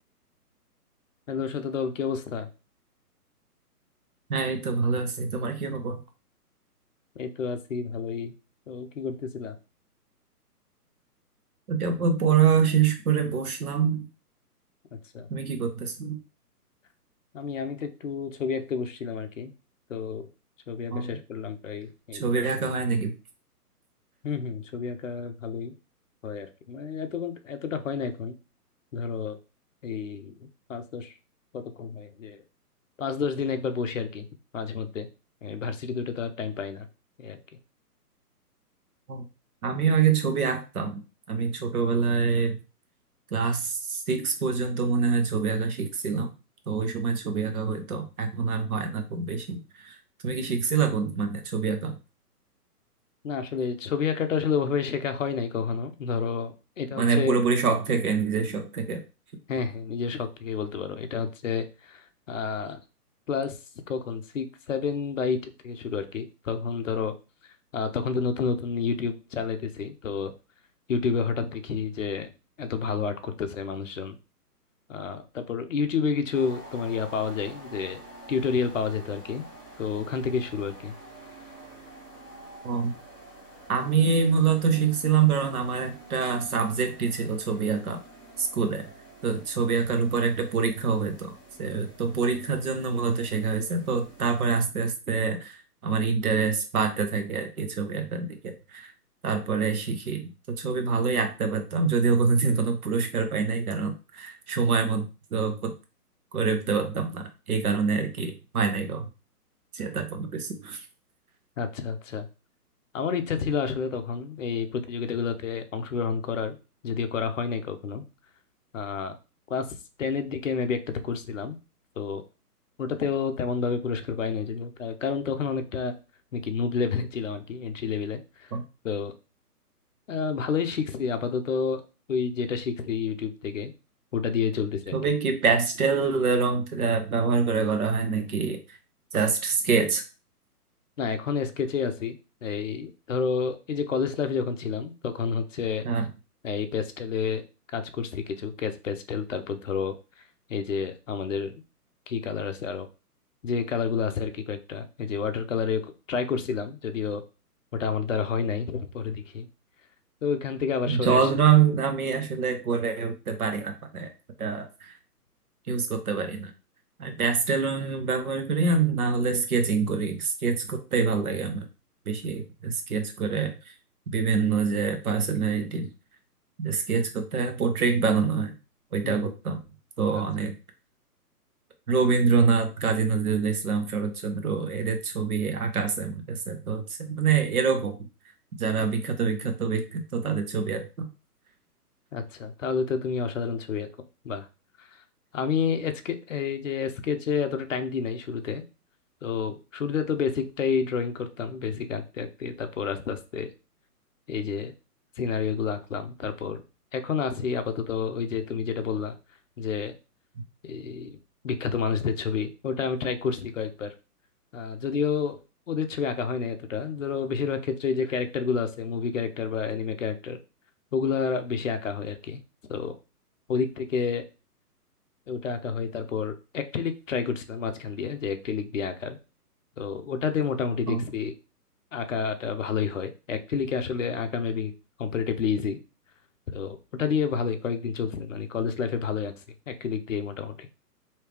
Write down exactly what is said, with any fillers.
Hello শতদল, কি অবস্থা? হ্যাঁ, এই তো ভালো আছি। তোমার কি খবর? এই তো আছি ভালোই। তো কি করতেছিলা? তো তারপর পড়া শেষ করে বসলাম। আচ্ছা। তুমি কি করতেছো? আমি আমি তো একটু ছবি আঁকতে বসছিলাম আর কি। তো ছবি আঁকা ও, শেষ করলাম প্রায়। এই যে। ছবি আঁকা হয় নাকি? হুম হুম, ছবি আঁকা ভালোই হয় আর কি, মানে এত ঘন্টা- এতটা হয় না এখন। ধরো এই পাঁচ দশ, কতক্ষণ হয় যে পাঁচ দশ দিন একবার বসি আর কি, মাঝে মধ্যে। ভার্সিটি দুটো তো আর টাইম পাই না, এই আর কি। ও, আমিও আগে ছবি আঁকতাম। আমি ছোটবেলায় ক্লাস সিক্স পর্যন্ত মনে হয় ছবি আঁকা শিখছিলাম। তো ওই সময় ছবি আঁকা হয়তো, এখন আর হয় না খুব বেশি। তুমি কি শিখছিলা কোন মানে ছবি আঁকা? না, আসলে ছবি আঁকাটা আসলে ওভাবে শেখা হয় নাই কখনো। ধরো এটা মানে হচ্ছে। পুরোপুরি শখ থেকে, নিজের শখ থেকে? হ্যাঁ হ্যাঁ, নিজের শখ থেকেই বলতে পারো। এটা হচ্ছে আহ ক্লাস কখন সিক্স সেভেন বা এইট থেকে শুরু আর কি। তখন ধরো আহ, তখন তো নতুন নতুন ইউটিউব চালাইতেছি তো। ইউটিউবে হঠাৎ দেখি যে এত ভালো আর্ট করতেছে মানুষজন। আহ, তারপর ইউটিউবে কিছু তোমার ইয়া পাওয়া যায়, যে টিউটোরিয়াল পাওয়া যেত আর কি। তো ওখান থেকে শুরু আর কি। ও, আমি মূলত শিখছিলাম কারণ আমার একটা সাবজেক্টই ছিল ছবি আঁকা স্কুলে। তো ছবি আঁকার উপর একটা পরীক্ষাও হতো। সে- তো পরীক্ষার জন্য মূলত শেখা হয়েছে। তো তারপরে আস্তে আস্তে আমার ইন্টারেস্ট বাড়তে থাকে আর কি ছবি আঁকার দিকে। তারপরে শিখি। তো ছবি ভালোই আঁকতে পারতাম, যদিও কোনোদিন কোনো পুরস্কার পাই নাই, কারণ সময় মতো কর- করে উঠতে পারতাম না। এই কারণে আর কি হয় নাই গো, সেটা কোনো কিছু। আচ্ছা আচ্ছা। আমার ইচ্ছা ছিল আসলে তখন এই প্রতিযোগিতাগুলোতে অংশগ্রহণ করার, যদিও করা হয় নাই কখনো। ক্লাস টেনের দিকে মেবি একটাতে করছিলাম। তো ওটাতেও তেমন ভাবে পুরস্কার পাই নাই, যদিও তার কারণ তখন অনেকটা নাকি নুব লেভেলে ছিলাম আর কি, এন্ট্রি লেভেলে। তো আহ, ভালোই শিখছি আপাতত। ওই যেটা শিখছি ইউটিউব থেকে, ওটা দিয়ে চলতেছে আর কি। তবে কি প্যাস্টেল রং আহ, ব্যবহার করে করা হয় নাকি জাস্ট স্কেচ? না, এখন স্কেচে আছি। এই ধরো, এই যে কলেজ লাইফে যখন ছিলাম তখন হচ্ছে হ্যাঁ। এই পেস্টেলে কাজ করছি কিছু, ক্যাচ পেস্টেল। তারপর ধরো এই যে আমাদের কি কালার আছে আরো, যে কালার গুলো আছে আর কি কয়েকটা, এই যে ওয়াটার কালারে ট্রাই করছিলাম, যদিও ওটা আমার দ্বারা হয় নাই। পরে দেখি, তো ওইখান থেকে আবার সরে জল আসি। রং আমি আসলে করে উঠতে পারি না, মানে ওটা ইউজ করতে পারি না। আমি প্যাস্টেল রং ব্যবহার করি, আর না হলে স্কেচিং করি। স্কেচ করতেই ভালো লাগে আমার বেশি। স্কেচ করে বিভিন্ন যে পার্সোনালিটির যে স্কেচ করতে হয়, পোর্ট্রেট বানানো হয়, ওইটা করতাম। তো আচ্ছা। অনেক রবীন্দ্রনাথ, কাজী নজরুল ইসলাম, শরৎচন্দ্র, এদের ছবি আঁকা আছে আমার কাছে। তো হচ্ছে মানে এরকম যারা বিখ্যাত বিখ্যাত ব্যক্তিত্ব, তাদের ছবি আঁকতাম। আচ্ছা, তাহলে তো তুমি অসাধারণ ছবি আঁকো। বাহ। আমি এসকে এই যে স্কেচে এতটা টাইম দিই নাই শুরুতে। তো শুরুতে তো বেসিকটাই ড্রয়িং করতাম, বেসিক আঁকতে আঁকতে তারপর আস্তে আস্তে এই যে সিনারিও গুলো আঁকলাম। তারপর এখন আছি আপাতত ওই যে তুমি যেটা বললা, যে এই বিখ্যাত মানুষদের ছবি, ওটা আমি ট্রাই করছি কয়েকবার। আহ, যদিও ওদের ছবি আঁকা হয় না এতটা। ধরো বেশিরভাগ ক্ষেত্রে এই যে ক্যারেক্টার গুলো আছে, মুভি ক্যারেক্টার বা অ্যানিমে ক্যারেক্টার, ওগুলা বেশি আঁকা হয় আর কি। তো ওদিক থেকে ওটা আঁকা হয়। তারপর অ্যাক্রিলিক ট্রাই করছিলাম মাঝখান দিয়ে, যে অ্যাক্রিলিক দিয়ে আঁকার। তো ওটাতে মোটামুটি ও, দেখছি আঁকাটা ভালোই হয়। অ্যাক্রিলিকে আসলে আঁকা মেবি কম্পারেটিভলি ইজি। তো ওটা দিয়ে ভালোই কয়েকদিন চলছে, মানে কলেজ লাইফে ভালোই আঁকছি অ্যাক্রিলিক দিয়ে মোটামুটি।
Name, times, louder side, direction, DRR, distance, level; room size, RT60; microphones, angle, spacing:
voice 1, 1.3-2.5 7.2-8.3 8.7-9.6 14.9-15.3 17.3-19.5 19.9-20.3 20.7-22.3 24.2-25.7 26.2-28.3 28.9-29.4 29.8-31.1 31.5-32.4 33.0-34.3 34.5-35.1 35.4-36.9 37.2-37.4 53.2-57.4 59.5-62.8 63.3-63.6 63.9-67.1 67.4-70.3 70.9-72.3 72.6-74.2 74.9-78.0 78.3-79.4 79.8-80.9 111.6-112.3 112.9-116.6 116.8-118.0 118.7-119.2 119.5-121.6 122.0-122.2 122.8-125.9 126.3-128.5 128.8-129.1 130.1-131.8 132.1-133.7 134.1-135.0 141.0-142.2 142.4-145.9 146.4-147.4 147.7-150.0 150.5-151.6 152.1-152.9 153.4-157.2 157.7-159.5 160.2-161.3 179.0-179.3 180.1-180.2 192.1-193.9 194.2-194.5 194.8-195.0 195.3-198.6 199.2-203.5 204.3-204.7 205.2-206.6 206.9-209.1 209.6-209.9 210.6-211.2 211.4-213.9 214.5-215.4 215.7-220.4 220.9-222.4 222.7-223.0 223.5-224.3 225.3-229.2 229.8-231.3 231.9-234.7 235.0-235.8 236.5-240.7, left 6 dB, 55° left, 7 dB, 0.6 m, -29 dB
voice 2, 4.3-6.0 11.7-14.1 15.3-16.2 20.9-21.2 22.1-23.1 39.1-39.2 39.6-41.0 41.3-42.6 43.3-46.3 46.7-50.0 50.2-52.0 57.0-59.0 82.6-82.9 83.7-88.0 88.4-88.8 89.2-91.3 91.6-98.9 99.2-105.7 106.3-109.1 109.7-110.8 128.5-128.6 134.9-138.8 139.1-140.0 145.8-146.1 160.9-164.1 164.4-165.0 165.7-166.5 167.0-171.6 172.1-173.7 174.1-175.9 176.6-178.6 178.9-179.6 180.0-180.5 181.9-188.0 188.6-191.1 230.9-231.0, right 5 dB, 65° right, 6 dB, 1.0 m, -25 dB
sound 1, 76.3-94.7, right 1 dB, 5° right, 0.6 m, -48 dB
3.1 x 2.8 x 3.4 m, 0.31 s
hypercardioid pair, 160°, 47 cm